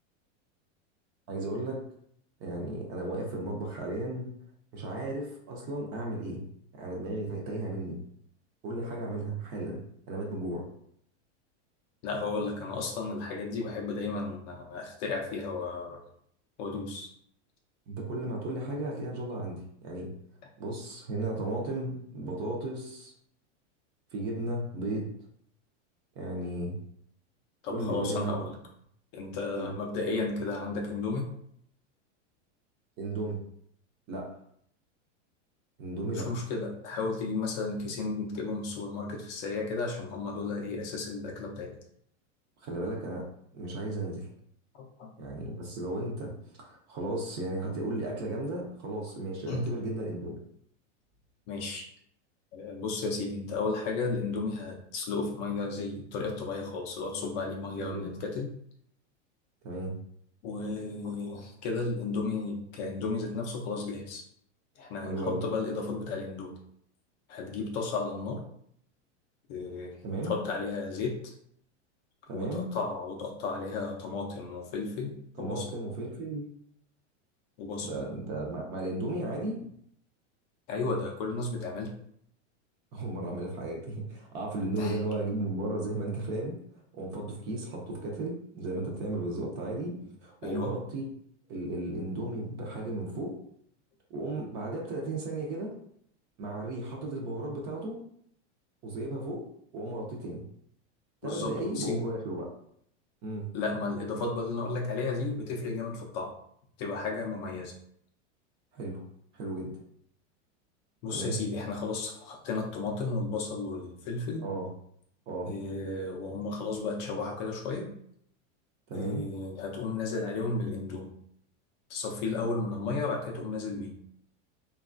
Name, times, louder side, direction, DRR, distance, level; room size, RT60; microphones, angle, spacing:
voice 1, 1.3-1.8 2.4-4.3 4.7-6.4 6.7-8.0 8.6-9.8 10.1-10.7 17.9-20.1 20.6-23.1 24.1-25.1 26.2-26.7 27.7-28.4 29.5-29.7 33.0-33.4 34.1-34.3 35.8-36.3 42.6-44.3 45.2-50.4 57.7-58.1 59.6-59.9 65.1-65.4 70.0-70.3 72.3-72.7 75.4-76.5 77.8-79.6 82.9-86.6 86.9-91.1 91.5-93.4 94.1-95.7 96.4-98.0 98.8-99.5 99.7-100.4 101.2-102.5 103.2-103.5 108.7-109.0 109.3-109.7 111.1-111.4 114.4-114.7 115.3-115.5 118.9-119.3, right 2 dB, 30° right, -1 dB, 0.5 m, -35 dB
voice 2, 12.0-16.0 16.6-17.1 27.6-28.6 29.1-31.3 36.0-41.8 44.7-45.1 49.5-49.7 51.5-51.9 52.5-58.5 60.4-64.2 64.8-66.5 67.3-68.4 69.5-71.3 72.3-75.7 77.6-77.9 80.7-81.9 84.8-85.0 90.4-90.7 101.2-102.1 103.5-106.3 106.8-107.7 111.0-114.4 115.4-117.9 118.9-121.1 121.9-123.9, left 3 dB, 35° left, 0 dB, 0.4 m, -33 dB
3.0 x 2.3 x 2.4 m, 0.68 s
supercardioid pair, 150°, 36 cm